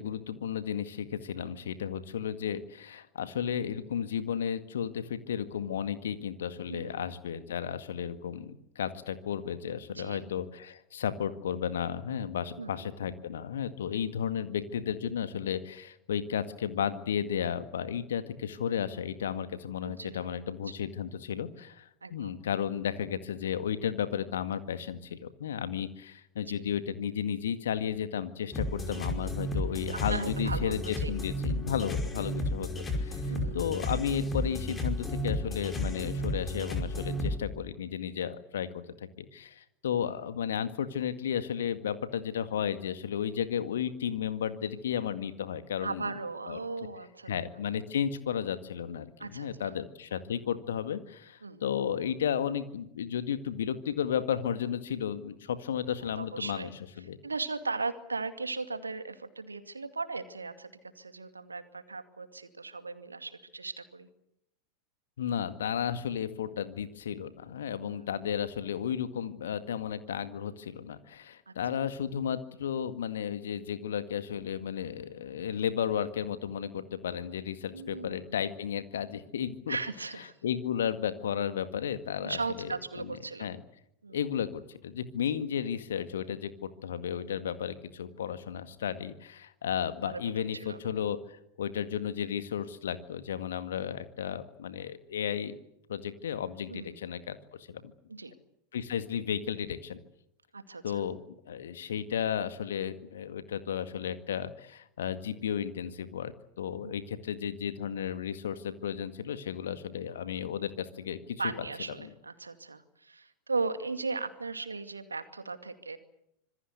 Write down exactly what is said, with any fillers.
গুরুত্বপূর্ণ জিনিস শিখেছিলাম সেটা হচ্ছে হলো যে আসলে এরকম জীবনে চলতে ফিরতে এরকম অনেকেই কিন্তু আসলে আসবে যারা আসলে এরকম কাজটা করবে যে আসলে জি। হয়তো সাপোর্ট করবে না, হ্যাঁ? বাস হুম, পাশে থাকবে না, হ্যাঁ? তো এই ধরনের ব্যক্তিদের জন্য আসলে ওই কাজকে বাদ দিয়ে দেয়া বা এইটা থেকে সরে আসা এইটা আমার কাছে মনে হয়েছে এটা আমার একটা ভুল জি, সিদ্ধান্ত ছিল। হুম, একদম। কারণ দেখা গেছে যে ঐটার ব্যাপারে তো আমার প্যাশন ছিল। হ্যাঁ? আমি আ জি। যদি ওইটা নিজে, নিজেই চালিয়ে যেতাম, চেষ্টা করতাম আমার হয়তো ওই হাল যদি ছেড়ে যেতাম দিয়েছি, ভালো, ভালো কিছু হতো। তো আমি এরপরে এই সিদ্ধান্ত থেকে আসলে মানে সরে আসি এবং আসলে চেষ্টা করি নিজে, নিজে ট্রাই করতে থাকি। তো আ মানে আনফরচুনেটলি আসলে ব্যাপারটা যেটা হয় যে আসলে ওই জায়গায় ওই টিম মেম্বারদেরকেই আমার নিতে হয়। কারণ আবারও আ ও টে আচ্ছা, হ্যাঁ, আচ্ছা। মানে চেঞ্জ করা যাচ্ছিল না আরকি। আচ্ছা, হ্যাঁ? আচ্ছা। তাদের সাথেই করতে হবে। হুম, তো এইটা অনেক যদিও একটু বিরক্তিকর ব্যাপার আমার জন্য ছিল। সবসময় তো আসলে আমরা তো অবশ্যই। মানুষ আসলে। কিন্তু আসলে তারা তারা কি আসলে তাদের এফোর্ট টা দিয়েছিল পরে? যে আচ্ছা ঠিক আছে যেহেতু আমরা একবার খারাপ করেছি তো সবাই মিলে আসলে একটু চেষ্টা করি। না, তারা আসলে এফোর্টটা দিচ্ছিল না। হ্যাঁ? এবং তাদের আসলে ঐরকম আ তেমন একটা আগ্রহ ছিল না। আচ্ছা, তারা শুধুমাত্র মানে ওই যে যেগুলাকে আসলে মানে এ লেবার ওয়ার্ক এর মতো মনে করতে পারেন যে রিসার্চ হুম, পেপারে টাইপিং এর কাজে এইগুলা আচ্ছা। এইগুলার ব্যা করার ব্যাপারে তারা সহজ আসলে কাজগুলো মানে করছিল। হ্যাঁ, হুম, এগুলা করছিল। যে মেইন যে রিসার্চ ওইটা যে করতে হবে ওইটার ব্যাপারে কিছু পড়াশোনা, স্টাডি আ বা ওরা ইভেন ইফ করেছিল। হচ্ছে হলো ওইটার জন্য যে রিসোর্স লাগতো যেমন আমরা একটা মানে এআই প্রজেক্টে অবজেক্ট ডিটেকশন এর কাজ করছিলাম। জি। Precisely vehicle detection. আচ্ছা, তো আচ্ছা। আ সেইটা আসলে এ ওইটা তো আসলে একটা আ জিপিও ইনটেনসিভ ওয়ার্ক। তো এই ক্ষেত্রে যে, যে ধরনের রিসোর্স এর প্রয়োজন ছিল সেগুলো আসলে আমি ওদের কাছ থেকে কিছুই পাননি পাচ্ছিলাম আসলে। না। আচ্ছা, আচ্ছা। তো এই যে আপনার আসলে এই যে ব্যর্থতা থেকে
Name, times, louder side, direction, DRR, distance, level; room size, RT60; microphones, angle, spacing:
voice 1, 0.0-32.7 32.9-46.1 46.5-46.6 47.3-56.7 57.0-57.2 65.2-79.8 80.4-82.7 83.0-83.1 83.4-83.6 84.1-95.6 95.9-97.9 98.7-100.0 100.8-101.2 101.5-111.4 112.0-112.1, left 8 dB, 65° left, 11 dB, 1.9 m, -33 dB
voice 2, 9.9-10.3 12.6-12.8 19.8-20.3 22.0-22.3 26.5-26.6 30.1-31.2 33.3-33.6 45.8-47.3 49.2-49.7 51.4-51.6 56.2-56.8 57.2-60.7 61.0-64.1 67.8-68.1 71.5-71.6 77.7-78.3 79.7-80.3 82.2-83.5 84.0-84.2 90.1-90.2 90.5-90.9 96.7-97.0 98.1-98.3 100.5-101.0 106.8-107.1 111.4-116.0, right 3 dB, 80° right, 10 dB, 2.2 m, -37 dB
sound 1, 28.5-37.4, left 1 dB, 15° left, 5.3 m, -32 dB
26.0 x 21.5 x 8.2 m, 0.80 s
figure-of-eight pair, 90°, 0 cm